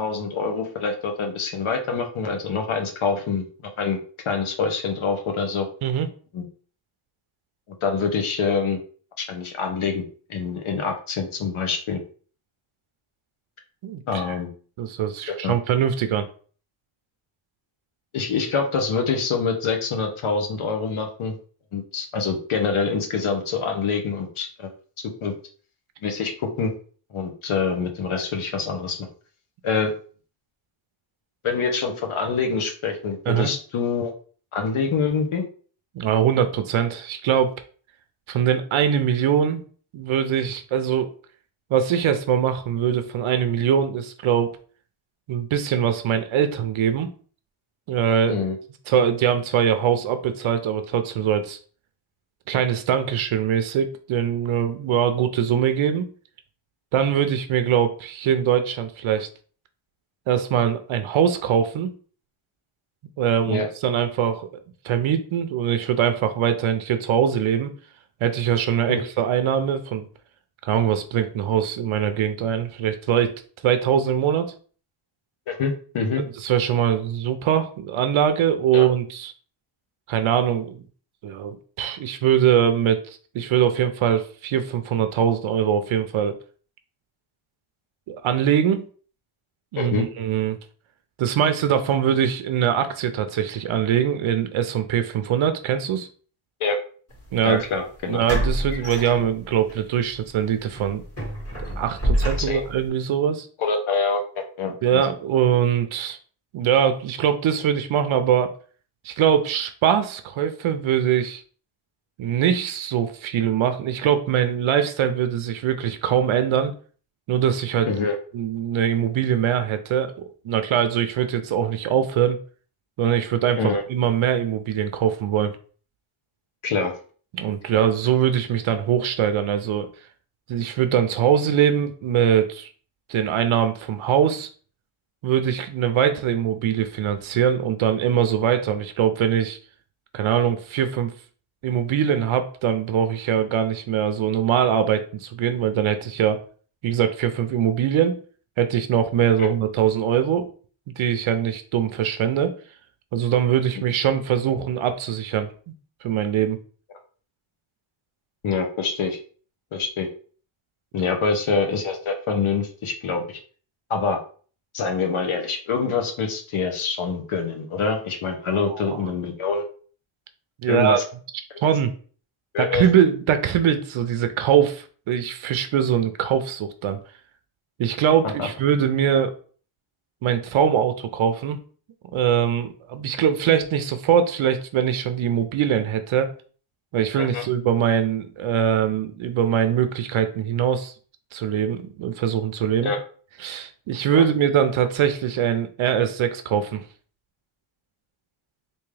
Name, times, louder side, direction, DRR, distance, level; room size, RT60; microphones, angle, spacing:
voice 1, 0.0-3.4 3.8-4.0 4.2-5.7 6.3-6.4 7.8-8.8 9.2-10.0 10.3-12.0 14.1-14.5 15.3-15.5 18.1-21.4 21.7-24.7 25.2-25.3 26.0-26.7 27.1-29.0 29.6-29.9 31.4-34.1 34.5-35.4 48.3-48.6 63.5-63.7 68.9-69.0 75.5-76.2 78.7-78.9 89.8-90.1 96.6-96.8 97.4-98.2 102.4-102.7 103.6-105.1 117.9-118.2 123.6-123.8 126.6-126.9 149.4-149.5 158.4-159.2 159.7-160.1 160.9-163.4 163.9-164.2 164.7-169.6 170.7-171.0 172.5-172.8 178.4-178.5 187.2-187.5 192.8-193.0 194.1-194.2, left 5 dB, 80° left, 4 dB, 0.8 m, -25 dB
voice 2, 13.8-14.4 14.8-16.3 33.3-33.5 35.9-37.5 38.3-39.6 39.9-41.1 41.7-44.5 45.3-47.1 47.9-48.4 48.9-51.6 52.5-56.1 56.9-59.3 60.3-61.9 63.2-64.5 64.8-67.7 68.2-70.0 70.6-73.3 73.6-74.5 76.4-79.3 80.1-80.8 81.2-86.4 88.1-88.9 89.7-90.6 91.2-96.1 97.3-97.6 98.1-101.0 101.8-103.5 104.8-106.2 106.5-108.5 109.0-111.4 112.2-116.7 117.3-117.9 118.3-120.1 120.4-122.4 123.0-125.5 127.3-129.9 130.5-132.7 133.1-134.5 135.2-139.6 140.1-141.1 141.6-146.4 146.8-148.2 148.6-150.5 151.0-152.5 153.1-155.7 156.0-156.6 168.5-169.0 170.6-171.0 171.6-171.9 172.6-177.0 177.8-179.3 180.2-181.6 182.1-186.3 186.9-190.9 191.3-192.9 193.4-196.8, right 9 dB, 75° right, 9 dB, 0.5 m, -22 dB
sound 1, 97.2-97.3 98.3-99.7 100.1-100.3 100.8-102.9, equal, 30° left, 1.5 m, -26 dB
3.5 x 2.7 x 3.2 m, 0.42 s
wide cardioid pair, 130°, 48 cm